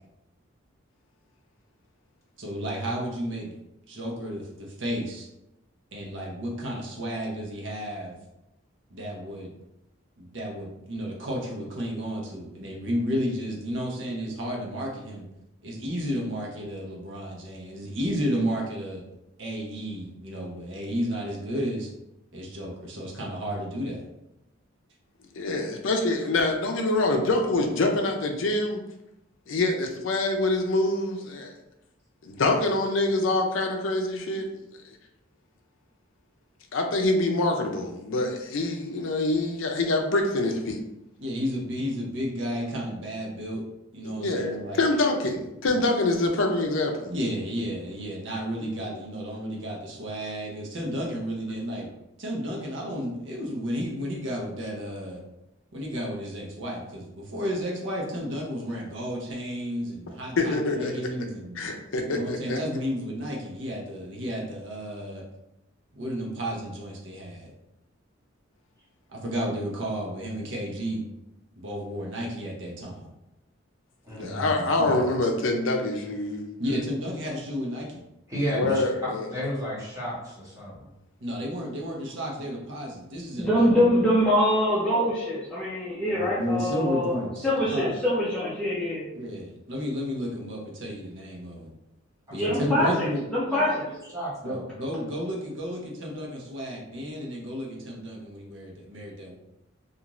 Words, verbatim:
So, like, how would you make Joker the, the face? And, like, what kind of swag does he have that would, that would, you know, the culture would cling on to? And they he really just, you know what I'm saying, it's hard to market him. It's easier to market a LeBron James. It's easier to market a A E, you know, but A E's not as good as, as Joker, so it's kind of hard to do that. Yeah, especially, now, don't get me wrong, if Joker was jumping out the gym, he had the swag with his moves, dunking on niggas, all kind of crazy shit, I think he'd be marketable, but he, you know, he got, he got bricks in his feet. Yeah, he's a he's a big guy, kind of bad built, you know what I'm yeah. saying? Like, Tim Duncan. Tim Duncan is the perfect example. Yeah, yeah, yeah. Not really got, you know, don't really got the swag. Because Tim Duncan really didn't like Tim Duncan. I don't. It was when he when he got with that uh when he got with his ex-wife. Because before his ex-wife, Tim Duncan was wearing gold chains and hot top leggings. And, you know what I'm saying? That's when he was with Nike. He had the he had the uh what are them posit joints they had? I forgot what they were called, but him and K G both wore Nike at that time. I, I don't remember Tim Duncan shoes. Yeah, Tim Duncan had a shoe with Nike. He had well, they was like shocks or something. No, they weren't. They weren't the shocks. They were the posits. This is them, them, them uh, gold shits. I mean, yeah, right. Uh, silver, silver shits, silver joints. Yeah, yeah. Yeah. Let me let me look them up and tell you the name of them. Yeah, them classics. Them classics. Shocks. Go go go look at go look at Tim Duncan's swag then, and then go look at Tim Duncan when he married that married that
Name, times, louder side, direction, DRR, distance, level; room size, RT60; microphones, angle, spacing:
voice 1, 2.4-3.6 3.9-5.3 5.9-8.2 8.9-9.5 10.2-15.3 15.6-19.0 19.4-21.9 22.3-24.1 41.2-43.6 43.9-44.8 45.7-45.8 47.0-51.9 52.2-55.2 55.7-61.6 62.1-65.2 65.9-67.5 69.1-71.0 71.6-73.1 74.2-75.0 76.6-78.0 81.2-83.8 86.1-87.9 89.1-91.7 92.3-93.2 94.4-99.3, equal, 65° right, -2 dB, 0.8 m, -32 dB
voice 2, 25.3-28.8 29.5-31.5 32.2-34.5 36.7-40.8 44.2-47.1 60.4-60.9 61.6-62.6 74.1-76.4 78.5-79.3, left 2 dB, 75° left, 3 dB, 0.5 m, -25 dB
voice 3, 74.0-74.5 78.3-78.8 79.3-80.9 92.4-92.6 93.5-93.7 94.1-94.6, equal, 15° right, -8 dB, 0.9 m, -32 dB
voice 4, 83.4-87.1 87.4-89.1 92.4-93.9, equal, 5° left, -8 dB, 0.4 m, -24 dB
2.4 x 2.4 x 3.0 m, 0.89 s
head